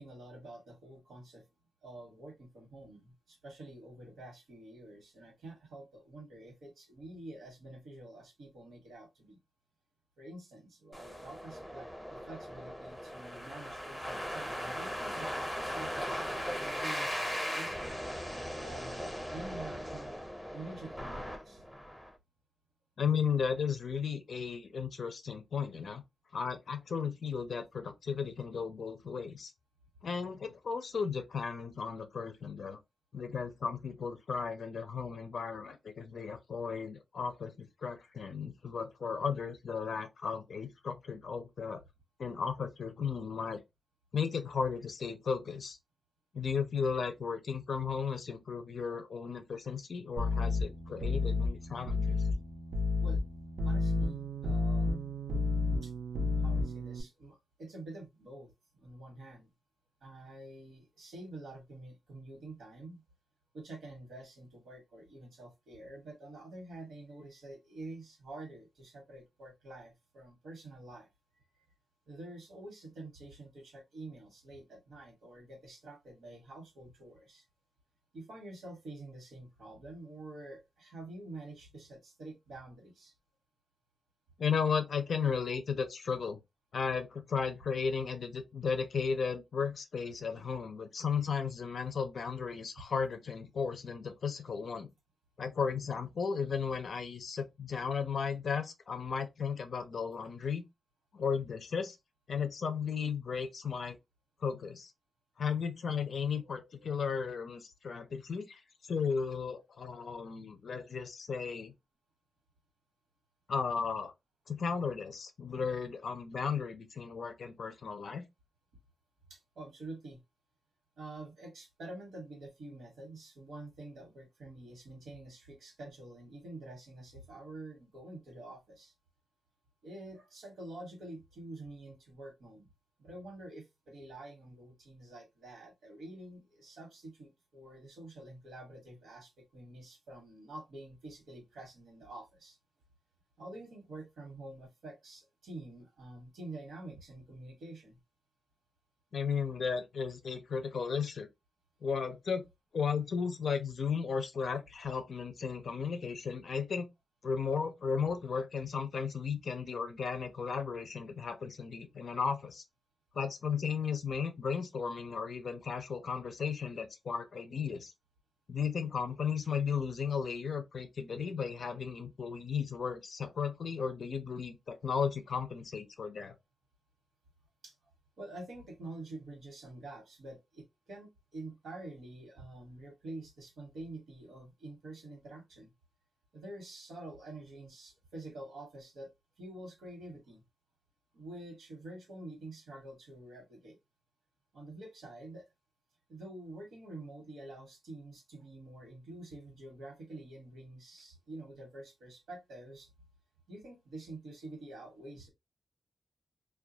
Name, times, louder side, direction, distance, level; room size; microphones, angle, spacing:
voice 1, 0.0-1.4 1.8-9.4 10.2-15.3 15.7-17.8 18.6-20.2 20.5-21.6 53.0-53.2 53.6-55.0 55.8-55.9 56.4-59.5 60.0-63.0 63.5-71.1 71.5-71.7 72.1-77.4 78.1-83.1 90.4-90.5 106.4-107.0 109.6-109.7 109.9-110.3 119.3-120.2 121.0-128.9 129.8-132.7 133.0-142.6 143.4-148.0 177.6-177.7 178.2-185.7 186.3-189.1 189.4-190.4 191.1-193.8 194.5-195.5 196.1-202.9 203.5-205.3, right 2 dB, 85° right, 1.1 m, -48 dB
sound 1, 10.9-22.1, equal, ahead, 0.7 m, -38 dB
voice 2, 23.0-26.0 26.3-29.5 30.0-32.8 33.1-41.8 42.2-43.6 44.1-45.8 46.3-52.2 84.4-86.4 86.7-94.9 95.4-100.6 101.1-102.0 102.3-104.0 104.4-104.9 105.4-108.6 108.9-111.7 113.5-114.1 114.5-118.2 149.1-151.3 151.8-152.4 152.7-156.9 157.2-162.6 163.1-167.9 168.5-176.3, left 6 dB, 55° left, 0.4 m, -35 dB
sound 2, 50.2-57.0, left 3 dB, 65° right, 0.5 m, -31 dB
2.2 x 2.2 x 2.7 m
wide cardioid pair, 175°, 0 cm